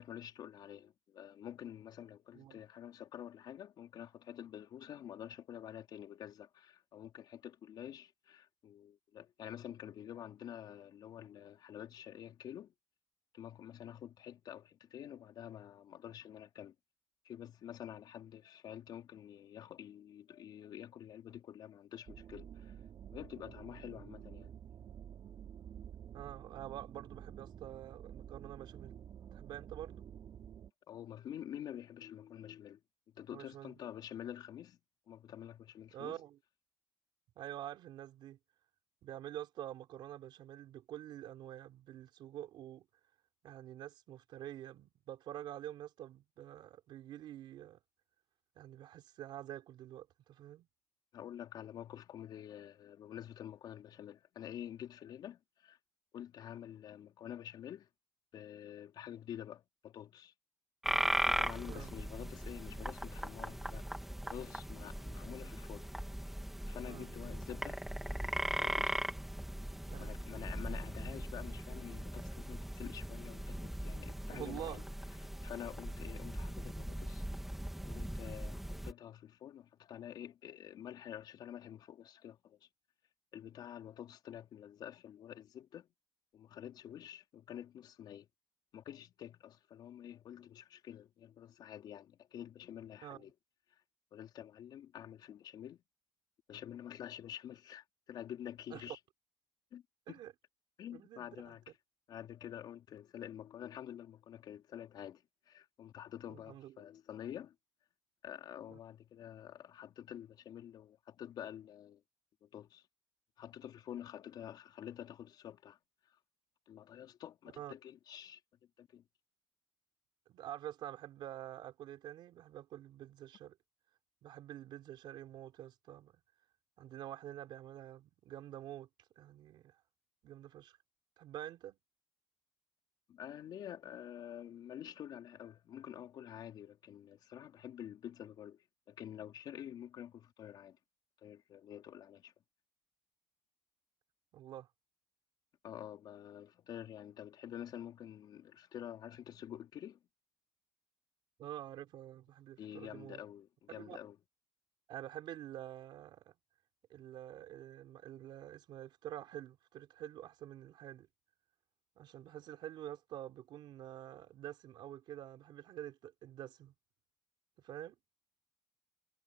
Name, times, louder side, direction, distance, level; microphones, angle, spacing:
voice 1, 0.0-12.7 13.3-16.7 17.2-22.8 23.1-24.5 30.9-32.8 33.1-34.8 35.1-36.2 51.1-55.8 56.1-57.9 58.3-60.3 61.2-63.9 64.2-65.9 66.7-69.0 69.6-74.8 75.4-77.2 77.8-82.7 83.3-85.9 86.3-88.3 88.7-93.3 93.7-93.8 94.1-95.8 96.5-99.0 99.7-100.2 100.8-101.8 102.1-107.5 108.2-112.0 112.4-112.9 113.4-115.8 116.7-118.4 118.8-119.0 133.1-140.8 141.2-142.3 145.6-150.0 152.6-154.2, left 10 dB, 60° left, 4.2 m, -48 dB
sound 1, 22.1-30.7, right 9 dB, 50° right, 4.7 m, -50 dB
voice 2, 26.1-29.0 29.3-30.1 33.3-33.7 35.9-36.4 37.4-38.4 39.0-42.9 43.4-47.8 48.6-50.7 61.7-61.9 66.9-67.1 69.9-70.2 74.3-74.8 93.0-93.3 98.7-99.0 100.1-100.3 100.9-101.6 106.3-106.8 108.7-108.8 117.6-117.7 120.3-123.6 124.2-126.2 126.8-128.9 129.2-129.8 130.2-130.8 131.2-131.8 144.3-144.7 151.4-153.2 153.7-154.0 154.9-156.3 156.9-161.1 162.0-166.7 167.6-168.0, right 12 dB, 70° right, 4.3 m, -47 dB
sound 2, 60.8-78.9, equal, 5° right, 2.5 m, -39 dB
cardioid pair, 145°, 8 cm